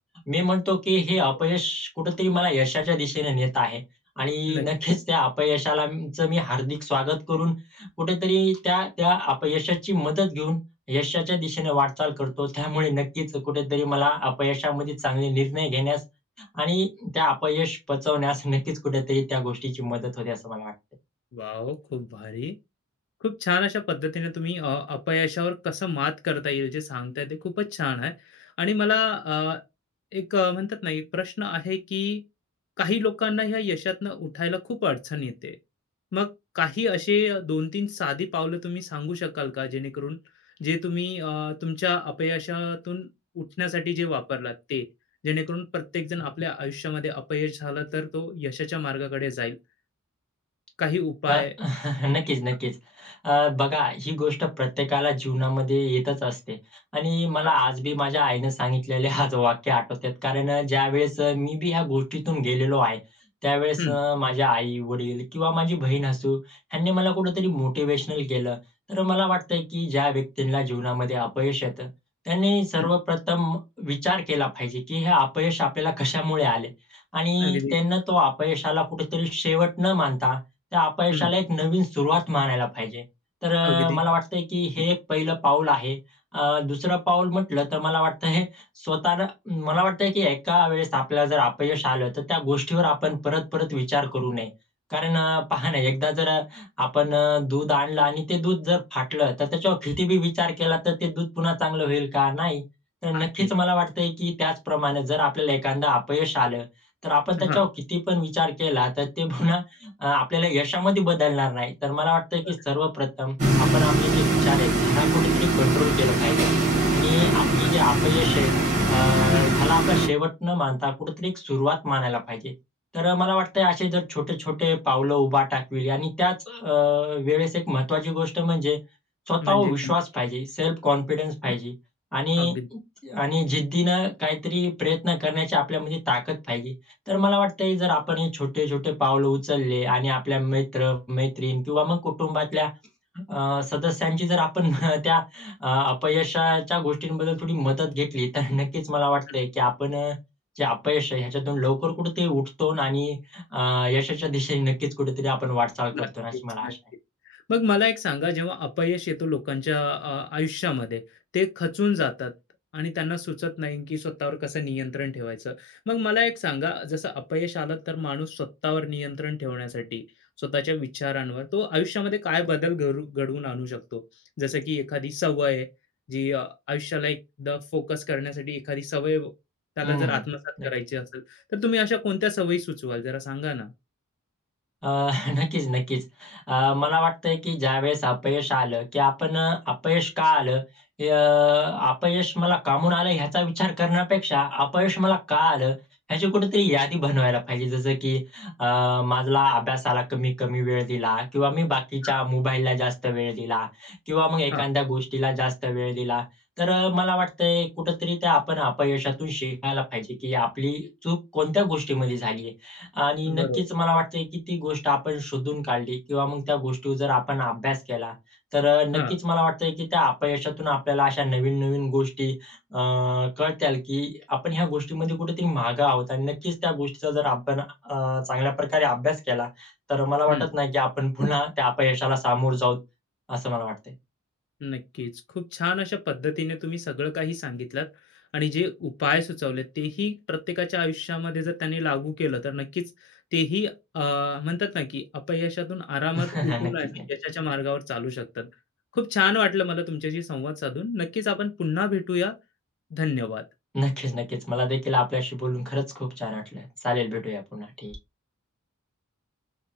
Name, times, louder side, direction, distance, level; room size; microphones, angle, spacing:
voice 1, 0.3-3.8 4.2-10.6 10.9-16.0 16.5-20.7 51.3-52.7 53.0-56.6 56.9-63.0 63.4-68.6 68.9-71.9 72.2-76.7 77.1-80.4 80.7-83.0 83.4-86.0 86.3-94.5 94.9-102.6 103.0-106.7 107.0-116.5 116.9-118.5 118.9-122.5 122.9-128.8 129.3-131.7 132.1-136.7 137.1-142.7 143.3-150.2 150.6-156.7 179.8-180.2 180.6-180.7 184.8-190.6 191.0-195.7 196.1-206.2 206.6-218.1 218.5-232.8 233.3-233.9 246.1-247.0 253.7-257.9, left 3 dB, 5° left, 1.2 m, -24 dB
voice 2, 21.3-22.5 23.2-29.6 30.1-32.2 32.8-35.6 36.1-40.2 40.6-43.1 43.4-44.8 45.2-49.6 50.8-51.5 52.1-52.2 57.4-57.5 63.8-64.0 72.8-72.9 77.4-77.7 81.1-81.3 83.6-84.0 103.4-103.5 107.4-107.6 117.2-117.7 119.3-119.5 129.4-129.9 132.4-132.7 138.1-138.2 149.3-149.4 155.9-156.1 156.3-156.7 157.3-161.0 161.3-162.3 162.7-170.0 170.4-174.0 174.4-175.7 176.1-179.3 179.8-183.7 202.0-202.2 204.5-204.6 213.3-213.6 218.9-219.1 230.3-230.4 234.6-237.9 238.3-248.5 248.9-252.3 252.9-253.4, left 6 dB, 55° left, 0.3 m, -27 dB
sound 1, 113.4-120.1, right 2 dB, 35° right, 1.1 m, -21 dB
2.9 x 2.1 x 2.6 m
head